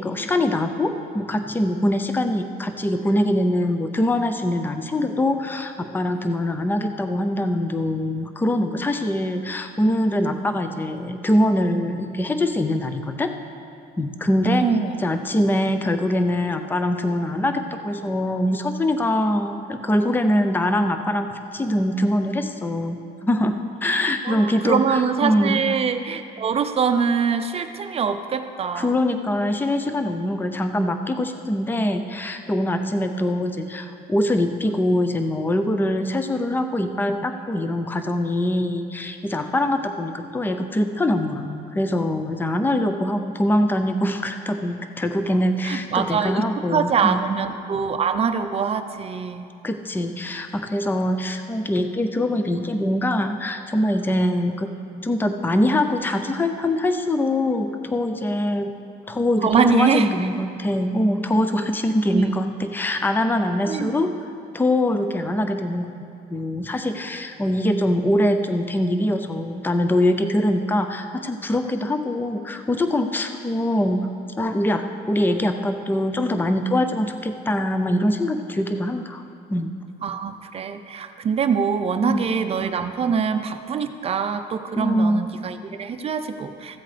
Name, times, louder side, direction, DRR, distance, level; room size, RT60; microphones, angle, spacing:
voice 1, 0.0-13.4 14.0-14.7 15.0-21.3 21.5-23.5 23.8-25.6 28.8-47.2 49.6-54.7 55.0-58.7 59.1-64.2 64.5-65.9 66.3-74.1 74.4-79.2 79.5-79.7 82.0-82.3 84.8-85.2, left 1 dB, 10° left, 7 dB, 0.5 m, -23 dB
voice 2, 14.6-15.0 24.3-28.9 45.6-49.5 59.4-60.1 62.1-62.2 63.6-64.0 80.0-86.8, right 6 dB, 35° right, 8 dB, 0.6 m, -23 dB
15.0 x 7.9 x 3.4 m, 2.5 s
cardioid pair, 110°, 17 cm